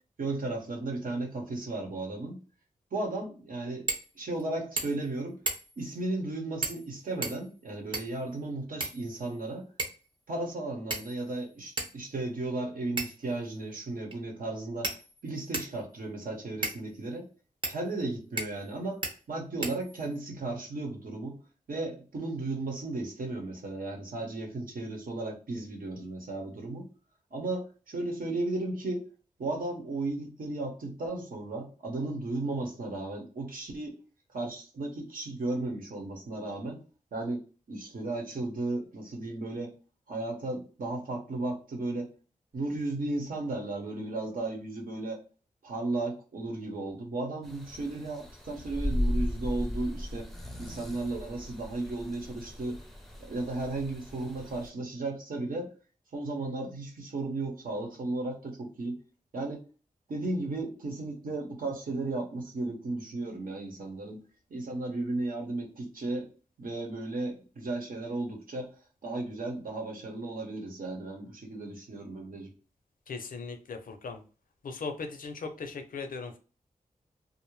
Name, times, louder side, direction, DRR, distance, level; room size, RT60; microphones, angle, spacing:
voice 1, 0.2-2.4 2.9-3.9 4.1-5.4 5.8-9.7 10.3-14.9 15.2-17.3 17.7-21.4 21.7-26.9 27.3-29.1 29.4-34.0 34.3-36.8 37.1-37.4 37.7-39.7 40.1-42.1 42.5-45.2 45.6-50.3 50.6-52.8 53.2-55.7 56.1-59.0 59.3-59.6 60.1-64.2 64.5-66.3 66.6-68.7 69.0-72.5, right 2 dB, 75° right, 1 dB, 0.9 m, -35 dB
sound 1, 3.9-4.1 4.4-4.5 4.8-5.1 5.5-5.8 6.6-6.9 7.2-8.2 8.8-9.4 9.8-10.1 10.9-11.3 11.8-11.9 13.0-13.3 14.1-14.2 14.8-15.8 16.6-16.8 17.6-17.8 18.4-18.7 19.0-19.1 19.6-20.2, right 3 dB, 35° right, 0.8 m, -35 dB
sound 2, 47.4-54.7, left 1 dB, ahead, 0.5 m, -36 dB
voice 2, 73.1-74.2 74.6-76.4, left 4 dB, 75° left, 6 dB, 0.5 m, -38 dB
2.5 x 2.0 x 3.0 m, 0.36 s
wide cardioid pair, 70°, 15 cm